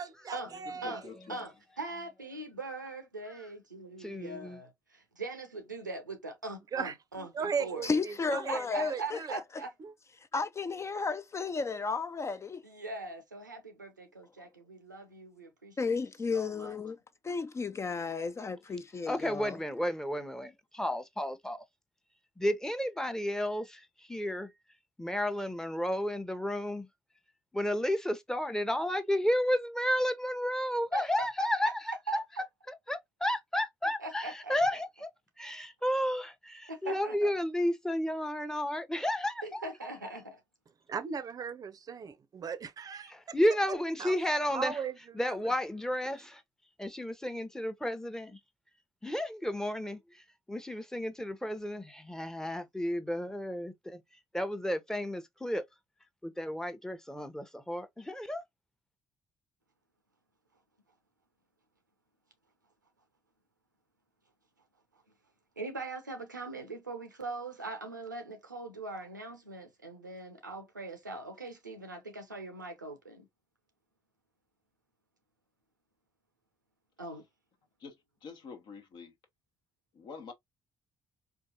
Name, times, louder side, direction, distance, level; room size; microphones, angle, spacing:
voice 1, 0.0-1.0 6.7-9.4 9.8-9.9 40.9-43.4 43.7-44.2 44.5-45.5, right 6 dB, 40° right, 0.6 m, -38 dB
voice 2, 0.7-1.5 77.8-79.1 79.9-80.3, left 5 dB, 55° left, 0.9 m, -47 dB
voice 3, 1.8-7.9 8.5-9.7 12.6-15.9 16.3-16.7 30.9-31.3 31.9-32.2 34.0-34.8 36.7-37.3 39.4-40.4 65.6-73.3 77.0-77.3, right 3 dB, 90° right, 0.6 m, -41 dB
voice 4, 4.0-4.6 19.1-21.6 22.4-24.5 25.0-26.9 27.5-32.2 32.7-35.1 35.4-39.6 43.1-44.8 45.1-46.4 46.8-48.4 49.0-50.2 50.5-54.0 54.3-55.6 56.2-58.4, left 1 dB, 5° left, 0.8 m, -32 dB
voice 5, 7.8-9.4 10.3-12.6 15.8-17.0 17.2-19.6, left 4 dB, 30° left, 0.4 m, -33 dB
4.4 x 2.4 x 2.7 m
figure-of-eight pair, 40°, 10 cm